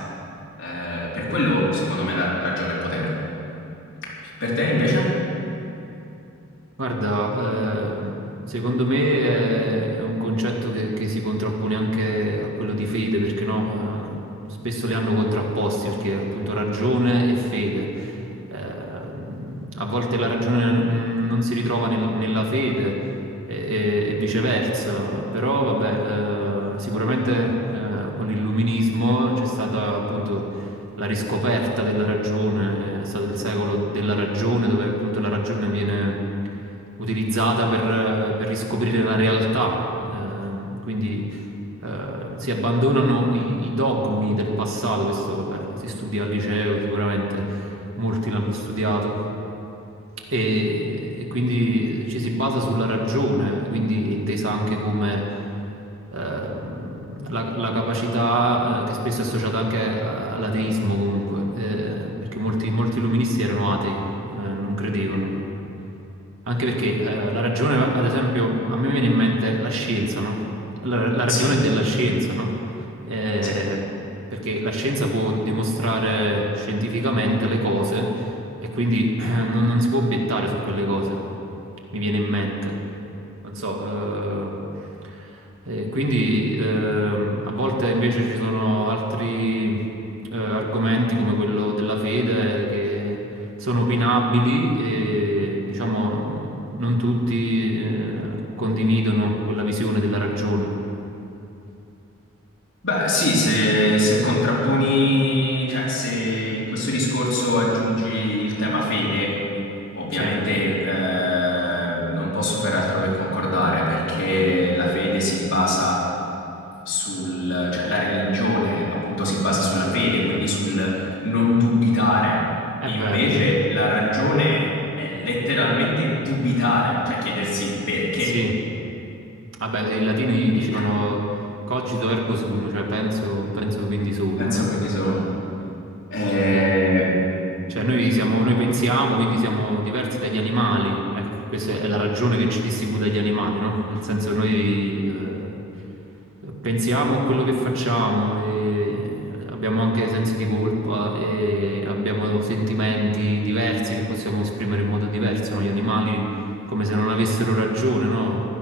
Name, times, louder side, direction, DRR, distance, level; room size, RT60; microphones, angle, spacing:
voice 1, 0.6-3.1 4.4-5.1 65.1-65.2 71.3-71.5 73.4-73.6 102.8-109.4 110.0-116.0 116.9-122.4 122.9-124.7 125.0-128.3 130.3-130.9 134.4-135.3 136.1-137.1, left 1 dB, 65° left, -6 dB, 4.0 m, -22 dB
voice 2, 6.8-14.2 14.6-18.2 18.5-23.0 23.5-30.7 31.0-36.2 37.0-41.4 41.8-49.2 50.3-55.2 56.1-65.3 66.5-70.4 70.8-72.5 72.8-74.1 74.3-78.3 78.6-81.2 81.9-82.8 83.4-84.6 85.1-85.4 85.7-89.8 90.3-93.2 93.6-100.7 110.1-110.4 122.8-123.4 128.2-128.5 129.6-131.2 131.7-134.7 136.5-136.8 137.7-145.6 146.4-156.3 156.7-158.4, equal, 75° right, 0 dB, 2.2 m, -23 dB
15.5 x 12.0 x 6.5 m, 2.8 s
head